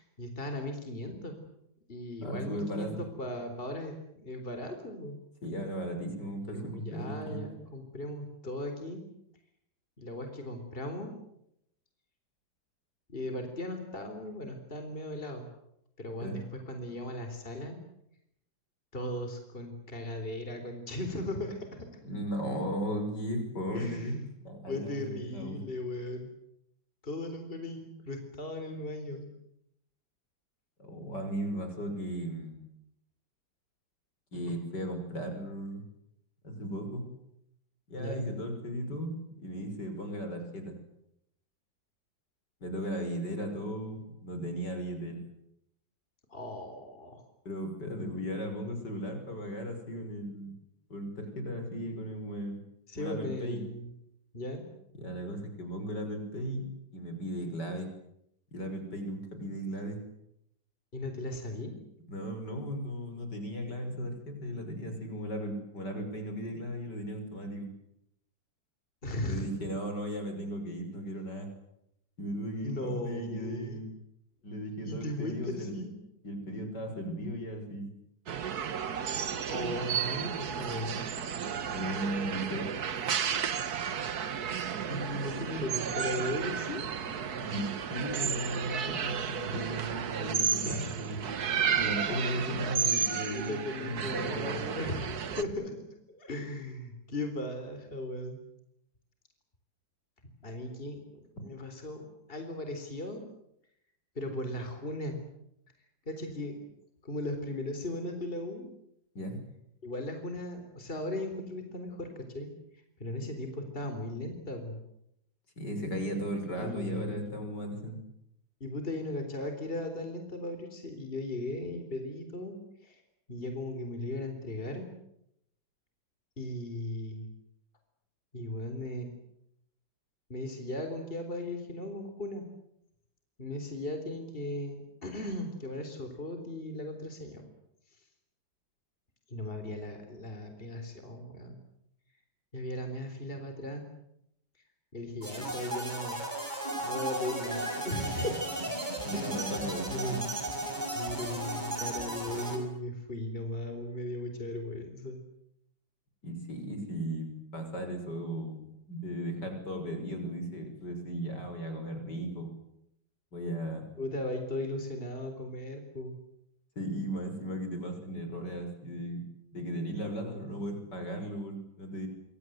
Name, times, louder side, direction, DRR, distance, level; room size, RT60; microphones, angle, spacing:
voice 1, 0.0-1.3 1.9-5.2 6.5-9.0 10.0-11.1 13.1-15.5 16.0-17.8 18.9-21.9 23.7-24.3 24.6-26.3 27.0-29.3 38.0-38.3 46.3-47.2 52.9-53.9 54.3-54.6 60.9-61.8 69.0-69.5 72.6-73.8 74.9-75.9 79.5-81.1 84.9-86.9 90.7-91.2 92.8-93.0 93.3-95.7 96.1-98.4 100.4-103.2 104.2-105.2 106.1-106.6 107.0-108.7 109.8-112.5 113.0-114.8 116.6-117.4 118.6-122.6 122.8-123.0 123.3-124.9 126.4-127.3 128.3-129.1 130.3-132.4 133.4-137.4 139.3-141.6 142.5-143.8 144.9-146.2 146.8-148.4 149.1-150.4 150.9-155.2 164.0-166.2, left 1 dB, 30° left, 6 dB, 4.1 m, -37 dB
voice 2, 2.2-3.0 5.4-7.4 16.2-16.4 22.0-24.2 24.4-25.6 30.8-32.6 34.3-35.8 36.4-37.0 37.9-40.8 42.6-45.2 47.4-50.5 50.9-52.6 52.9-53.6 55.0-56.6 56.9-57.9 58.5-60.0 62.1-67.7 69.3-71.5 72.2-73.9 74.4-75.8 76.2-77.9 81.7-82.7 87.3-91.2 91.7-94.6 109.1-109.4 115.6-118.0 149.0-150.2 156.2-162.5 163.3-163.8 166.8-169.2 169.5-172.1, equal, 60° left, 6 dB, 6.4 m, -36 dB
sound 1, 78.3-95.4, right 7 dB, 55° right, 1.7 m, -33 dB
sound 2, 145.2-152.6, right 1 dB, 20° right, 6.4 m, -35 dB
27.5 x 25.0 x 8.0 m, 0.79 s
omnidirectional pair, 2.1 m